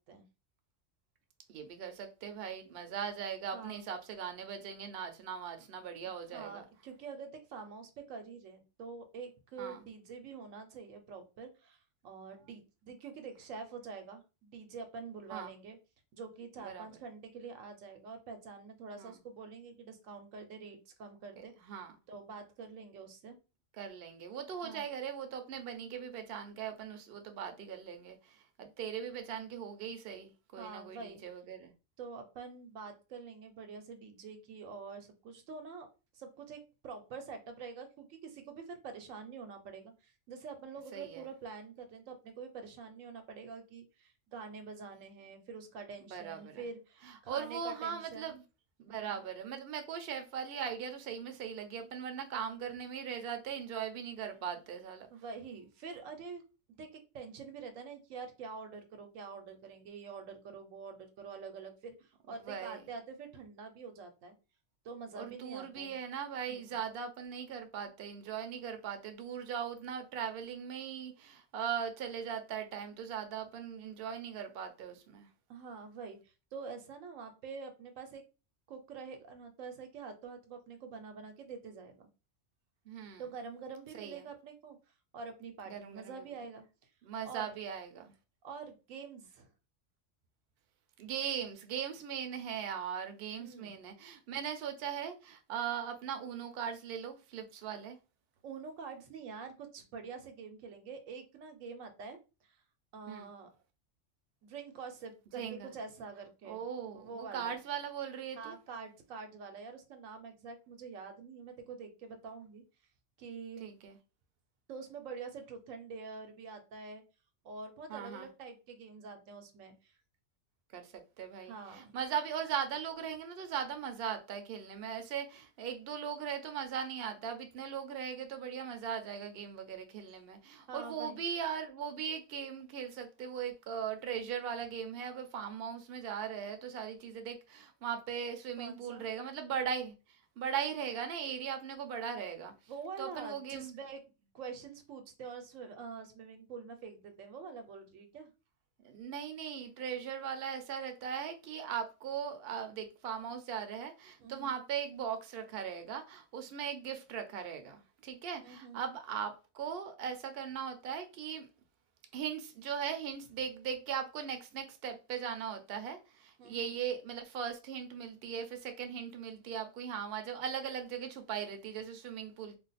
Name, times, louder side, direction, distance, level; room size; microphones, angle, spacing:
voice 1, 1.5-6.7 9.6-9.8 15.3-15.5 16.6-16.9 19.0-19.2 21.4-21.9 23.8-31.7 40.9-41.2 46.1-46.7 47.0-48.4 48.8-55.1 62.4-62.8 65.1-75.3 82.9-83.2 83.9-84.2 85.7-86.2 87.0-88.1 91.0-98.0 103.1-103.3 105.4-105.7 106.4-108.5 113.6-114.0 117.9-118.3 120.7-142.7 143.0-143.8 148.8-161.5 162.1-172.6, right 8 dB, 60° right, 0.7 m, -39 dB
voice 2, 6.3-15.8 16.1-21.7 22.1-23.4 24.6-24.8 29.1-29.4 30.6-31.2 32.0-35.9 36.1-48.3 48.9-49.2 55.1-56.4 56.8-64.3 64.8-65.9 66.5-66.8 75.5-78.2 78.7-81.9 83.2-84.8 85.1-86.9 87.2-87.5 88.4-89.5 93.4-93.8 98.4-102.2 102.4-102.6 102.9-103.5 104.4-106.6 106.9-107.6 108.4-112.6 113.2-113.7 114.7-117.0 117.4-120.0 121.5-122.0 130.7-131.2 138.6-139.1 142.7-144.0 144.3-148.3 154.2-154.5 158.4-158.8 166.4-166.7, right 5 dB, 90° right, 1.1 m, -46 dB
2.5 x 2.3 x 4.0 m
omnidirectional pair, 1.3 m